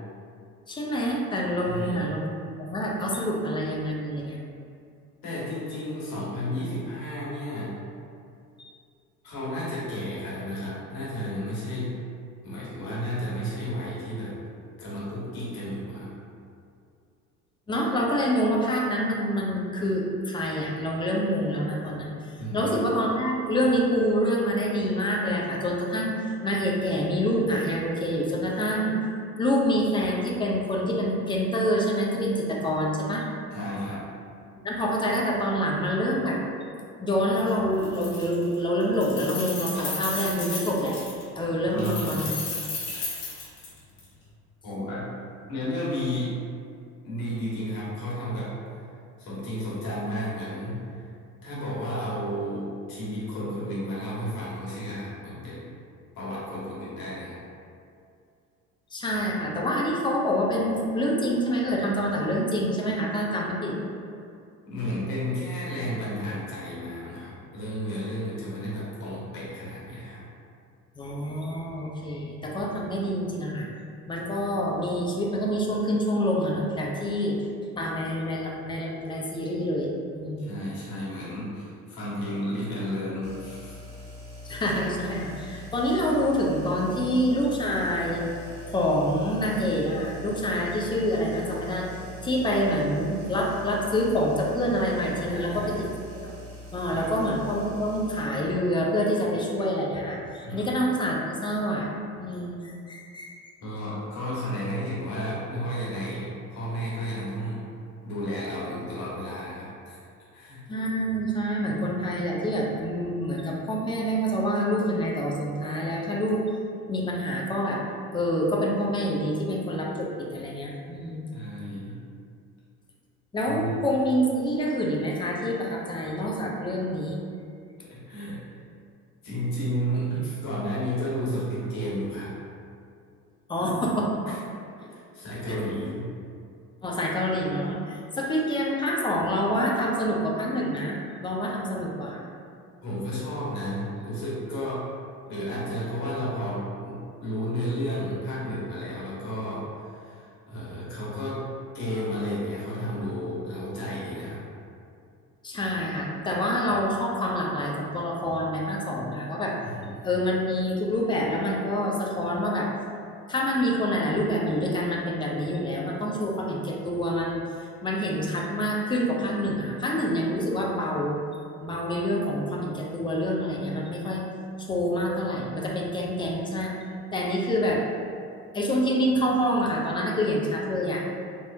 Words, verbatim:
ใช่ไหมแต่เราบริหารเราว่าแบบเขาสรุปอะไรยังไงอะไรเงี้ยแต่จริงๆสองพันยี่สิบห้าเนี่ยเขาน่าจะแก่กันแล้วนะครับน่าจะยังไม่ใช่หมายถึงว่าน่าจะไม่ใช่วัยที่แบบกำลังกุ๊กกิ๊กกันอยู่อะครับเนาะเราก็เลยงงว่าภาพนั้นมันมันคือใครอ่ะเราเริ่มงงแล้วนะตอนนั้นอืเรารู้สึกว่าตอนมแรกเรื่องนี้ปูเรื่องมาได้ดีมากเลยอะค่ะจนกระทั่งนางเอกแก่มีลูกอ่ะยังโอเคอยู่จนกระทั่งลูกมีแฟนที่เป็นคนที่เป็นเพนเตอร์ใช่ไหมที่เป็นจิตรกรใช่ไหม ใช่ครับนั้นพอเข้าใจได้แต่ตอนหลังมันเริ่มแบบย้อนแล้วเราเราเราเริ่มหลงแล้วเราเริ่มเราสารภาพได้มันไม่จบแหละเออเริ่มอืมีความมโอ้แบบเนื้อเรื่องดีดีจริงๆครับเขาทำแบบสมจริงสมจังมากเหมือนถ้าบอกว่าเอาชีวิตคนคนหนึ่งมาเล่าให้ฟังก็เชื่อครับเหมือนเป็นประวัติคนคนหนึ่งได้เลย ใช่ค่ะแต่ว่าอันนี้เขาก็บอกว่าเป็นเรื่องจริงใช่ไหมเออทำตามจากเรื่องจริงใช่ไหมคะถ้าจำไม่ผิดเหมือนเป็นแค่แรงบันดาลใจมามั้งครับเรื่องเนื้อเรื่องมันจะไม่ได้แบบตรงเป๊ะขนาดเนี้ยครับอ๋อโอเคแต่ก็ทำได้ดีจริงๆนะคะมันก็มีชีวิตมันก็มีช่วงขึ้นช่วงลงอะเนาะแบบที่ตามในในในในซีรีส์เลยอืม ใช่ใช่เหมือนฟังเพลง Live and Learn ใช่ใช่ค่ะตอนนี้เราดูถึงตอนที่ลูกชายของนางเอกอะค่ะลูกชายที่ชื่ออะไรนะจำไม่ได้ที่ไปเหมือนรับรับซื้อของจากเพื่อนอะไรมาอีกทีนึงแล้วก็ไปติดคุกอะอ่าแล้วก็เหมือนต้องต้องขายเรือเพื่อที่จะไปช่วยอะไรอย่างเงี้ยค่ะอันนี้ก็น่าสงสารเศร้าอ่ะอืมก็ก็แสดงให้เห็นว่าไม่ว่ายังไงพ่อแม่ก็ยังต้องดูแลเราอยู่ตลอดเวลานะครับใช่ใช่เหมือนคนไทยแหละที่แบบอืมเหมือนกับพ่อแม่ไม่ว่าจะว่าลูกยังไงแต่ว่าสุดท้ายแล้วถ้าลูกมีปัญหาก็แบบเออก็เป็นพ่อแม่อยู่ดีที่เป็นคนรับจุกติดอะไรเงี้ยอืม ใช่แล้วคงมีซีรีส์เรื่องอื่นอีกไหมคะที่ประทับใจนอกจากเรื่องนี้จริงๆก่อนหน้านี้ก็ดูสควิดเกมอยู่ครับอ๋อ สายเกาหลีอ๋อสายเกาหลีเนาะสควิดเกมภาคสองเราว่าทำสนุกกว่าภาคหนึ่งนะเราว่าทำสนุกกว่าผมก็ชอบนะรู้สึกก็หรืออาจจะเพราะว่าเราพอรู้เนื้อเรื่องภาคหนึ่งมาแล้วแล้วก็ เออเขาก็เกมอะไรอย่างเงี้ยเขาทำดูเร้าใจดีนะครับใช่ค่ะแต่ว่าเราชอบความหลากหลายของตัวละครในภาคสองนะว่าแบบอืมเออมันมีทุกรูปแบบแล้วมันก็สะท้อนว่าแบบถ้ามันมีคนหลายๆรูปแบบอยู่ด้วยกันมันเป็นแบบนี้อยู่แล้วมันต้องโชว์ความเห็นแก่ตัวมันมันเห็นชัดมากขึ้นกว่าภาคหนึ่งอะภาคหนึ่งยังรู้สึกว่าเบาเบาในเรื่องของความเห็นแก่ตัวเรื่องอะไรเงี้ยมันไม่ค่อยโชว์มากเท่าไหร่มันจะเป็นแก๊งแก๊งใช่ไหมแต่อันนี้คือแบบไอ้ช่วงที่วิ่งเข้าห้องอะค่ะตอนนั้นน่ะคือเห็นชัดเลยอะ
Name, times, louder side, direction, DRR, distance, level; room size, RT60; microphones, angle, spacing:
voice 1, 0.7-2.3 2.6-4.4 8.6-8.7 17.7-33.3 34.6-36.4 37.0-40.9 41.4-42.3 58.9-63.8 71.0-73.7 74.1-77.4 77.8-80.5 84.4-88.3 88.7-91.8 92.2-95.9 96.2-96.3 96.7-101.9 102.2-103.3 110.7-116.5 116.9-117.8 118.1-121.2 123.3-127.2 133.5-134.2 135.5-135.6 136.8-141.0 141.2-142.2 155.4-159.6 160.0-162.7 163.3-167.4 167.8-171.2 171.6-174.3 174.7-176.8 177.1-177.9 178.5-181.0, equal, 10° left, -2 dB, 0.4 m, -27 dB
voice 2, 1.6-2.1 5.2-7.7 9.2-12.0 12.4-14.4 14.8-16.1 22.4-22.7 33.5-34.0 41.7-42.3 44.6-45.0 45.5-46.4 47.0-48.5 49.2-50.9 51.4-55.7 56.2-57.4 64.7-70.2 80.4-83.8 95.2-95.8 96.9-97.1 100.4-100.7 103.6-107.6 108.0-110.0 110.3-110.6 121.3-122.0 123.4-123.8 127.8-128.4 129.2-132.3 134.3-134.4 134.9-136.1 142.8-144.9 145.3-151.4 151.7-154.4 159.6-160.1, equal, 55° left, -7 dB, 1.4 m, -32 dB
Keys jangling, 37.4-37.5 37.8-38.5 38.8-41.2 41.8-44.0, left 3 dB, 70° left, 1.1 m, -33 dB
sound 1, 83.2-98.2, left 1 dB, 85° right, 0.9 m, -43 dB
3.3 x 2.7 x 2.6 m, 2.4 s
figure-of-eight pair, 60°, 45 cm